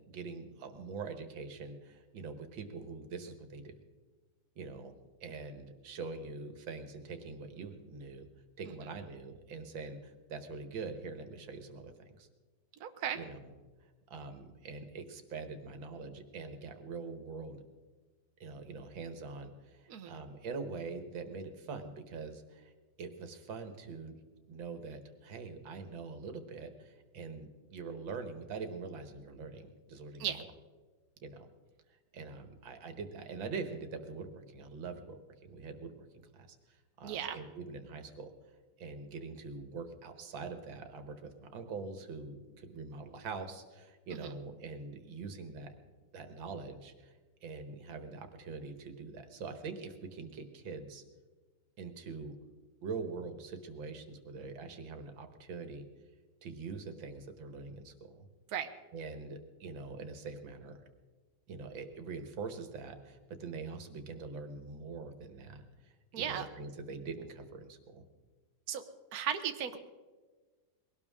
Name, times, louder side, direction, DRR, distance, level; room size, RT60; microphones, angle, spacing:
voice 1, 0.1-3.8 4.6-4.9 5.2-8.3 8.6-12.3 13.2-13.5 14.1-17.6 18.4-22.7 23.0-24.2 24.5-30.4 31.2-31.5 32.1-38.3 38.8-45.7 46.1-47.1 47.4-51.0 51.8-52.4 52.8-55.9 56.4-58.3 58.9-60.8 61.5-65.7 66.1-68.1, right 4 dB, 85° right, 8 dB, 2.2 m, -44 dB
voice 2, 12.8-13.2 19.9-20.2 30.2-30.4 37.0-37.4 44.1-44.3 58.5-58.7 66.1-66.5 68.7-68.8 69.1-69.8, right 9 dB, 55° right, 7 dB, 1.4 m, -36 dB
21.5 x 18.0 x 3.7 m, 1.3 s
omnidirectional pair, 2.1 m